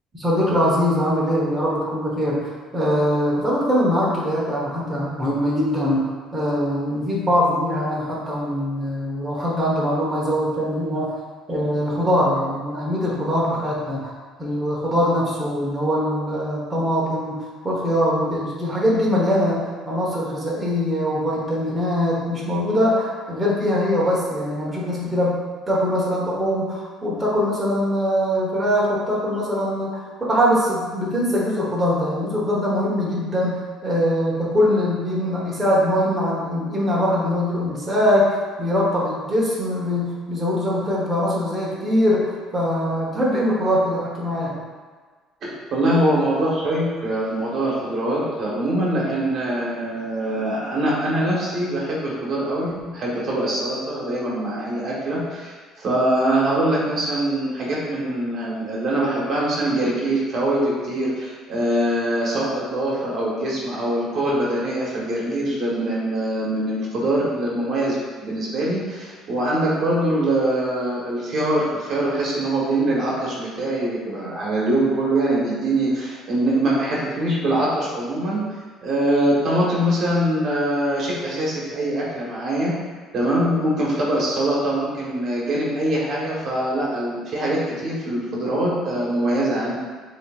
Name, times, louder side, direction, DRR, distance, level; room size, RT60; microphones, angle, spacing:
voice 1, 0.1-2.4 2.7-11.1 11.5-14.0 14.4-25.4 25.7-44.6, equal, 15° right, -6 dB, 1.3 m, -22 dB
voice 2, 45.4-78.4 78.8-82.7 83.1-89.8, right 1 dB, 55° right, -5 dB, 1.3 m, -23 dB
6.9 x 2.9 x 2.5 m, 1.5 s
supercardioid pair, 90°, 0 cm